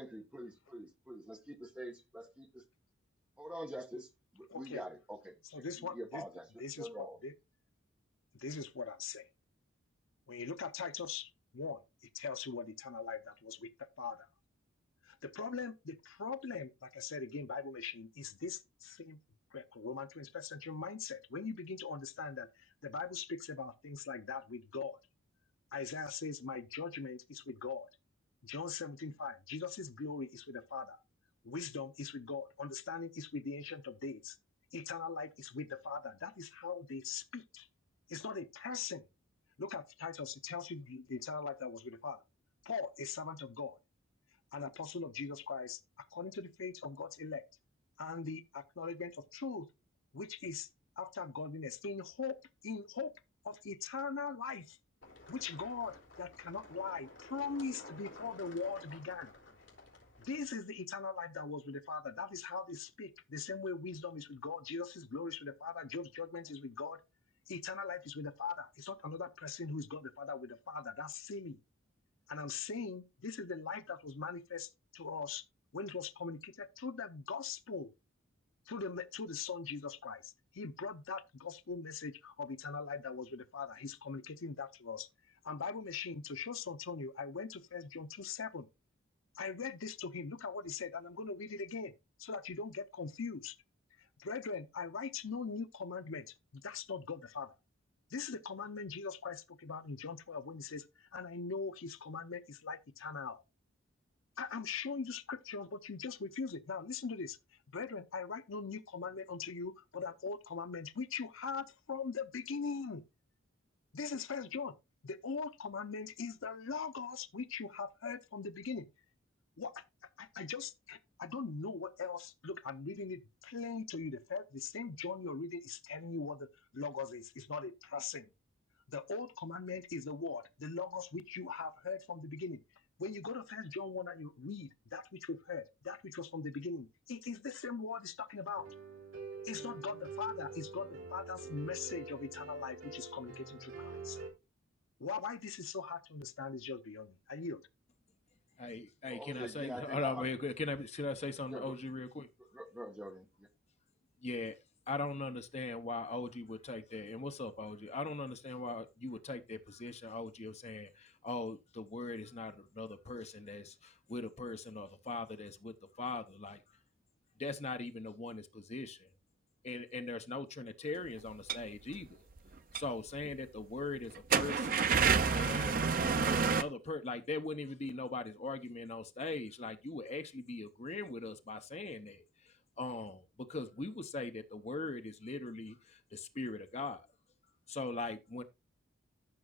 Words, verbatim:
Thank you. Please, please, please. Let's keep the stage. Let's keep this. Hold on, Justice. We okay. got it. Okay. So this one. This, this is what. This, this is what I'm saying. When you look at Titus one, it tells you what eternal life that was with the Father. The problem, the problem, like I said again, Bible Machine, is this same Greco-Roman twenty-first century mindset. When you begin to understand that the Bible speaks about things like that with God. Isaiah says, my judgment is with God. John seventeen five, Jesus' glory is with the Father. Wisdom is with God. Understanding is with the Ancient of Days. Eternal life is with the Father. That is how they speak. It's not a person. Look at Titus. It tells you the eternal life that was with the Father. Paul, a servant of God, an apostle of Jesus Christ, according to the faith of God's elect, and the acknowledgement of truth, which is after godliness, in hope, in hope of eternal life, which God that cannot lie promised before the world began. This is the eternal life that was with the Father. That is how they speak. The same way wisdom is with God, Jesus' glory is with the Father, Job's judgment is with God, eternal life is with the Father. It's not another person who is God the Father with the Father. That's silly. And I'm saying this is the life that was manifest to us when it was communicated through the gospel, through the, through the Son, Jesus Christ. He brought that gospel message of eternal life that was with the Father. He's communicating that to us. And Bible Machine, to show Santonio, I went to First John two seven. I read this to him. Look at what he said, and I'm going to read it again so that you don't get confused. Brethren, I write no new commandment. That's not God the Father. This is the commandment Jesus Christ spoke about in John twelve when he says, and I know his commandment is life eternal. I I'm showing you scriptures, but you just refuse it. Now, listen to this. Brethren, I write no new commandment unto you, but an old commandment which you had from the beginning. This is First John. The old commandment is the Logos which you have heard from the beginning. What I, I just I don't know what else. Look, I'm reading it plain to you. The first, the same John you're reading is telling you what the Logos is. It's not a person. The old commandment is the word, the Logos which you have heard from the beginning. When you go to First John one and you read that which we've heard, that which was from the beginning, it is the same word it's talking about. It's not God the Father. It's God the Father's message of eternal life, which is communicating through Christ. Why, why this is so hard to understand is just beyond me. I yield. Hey, hey, can oh, I say? Yeah, hold on, real Can I? Should I say something to O G real quick? Go, Jordan. Yeah. yeah, I don't understand why O G would take that. And what's up, O G? I don't understand why you would take that position, O G, of saying, "Oh, the Word is not another person that's with a person, or the Father that's with the Father." Like, that's not even the oneness position, and and there's no Trinitarians on the stage either. So saying that the Word is a person. Other per like that wouldn't even be nobody's argument on stage. Like, you would actually be agreeing with us by saying that, um, because we would say that the Word is literally the Spirit of God. So, like, when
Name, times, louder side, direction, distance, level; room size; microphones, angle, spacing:
voice 1, 0.0-2.6 3.4-4.1 4.3-7.2 149.1-150.3 151.5-151.8 152.5-153.5, equal, 5° right, 1.2 m, -46 dB
voice 2, 4.5-4.8 5.4-6.2 6.6-7.3 8.3-9.2 10.3-11.8 12.1-13.7 14.0-14.3 15.0-19.2 19.5-22.5 22.8-25.0 25.7-27.9 28.4-31.0 31.4-34.4 34.7-37.7 38.1-39.0 39.6-42.2 42.6-43.8 44.5-47.4 48.0-49.7 50.1-50.7 51.0-52.4 52.6-53.1 53.4-54.8 55.3-59.3 60.2-67.0 67.5-71.6 72.3-75.4 75.7-77.9 78.7-85.1 85.4-88.7 89.3-91.9 92.2-93.6 94.2-96.3 96.6-97.6 98.1-103.4 104.4-107.4 107.7-113.0 113.9-114.7 115.0-118.9 119.6-119.8 120.2-126.5 126.7-128.3 128.9-132.6 133.0-138.7 139.4-144.2 145.0-147.6, left 5 dB, 80° left, 0.7 m, -41 dB
sound 1, 55.0-60.5, left 2 dB, 60° left, 3.9 m, -54 dB
sound 2, 138.5-144.3, right 4 dB, 75° right, 2.9 m, -46 dB
voice 3, 148.6-152.3 154.2-154.6 154.9-166.6 167.4-169.1 169.6-172.2 172.7-174.9 175.3-187.1 187.7-188.4, left 3 dB, 30° left, 0.7 m, -41 dB
sound 3, 171.3-171.7 172.4-172.5 172.7-172.8 173.3-173.4 174.2-176.6, right 5 dB, 40° right, 0.5 m, -29 dB
14.5 x 6.3 x 2.4 m
head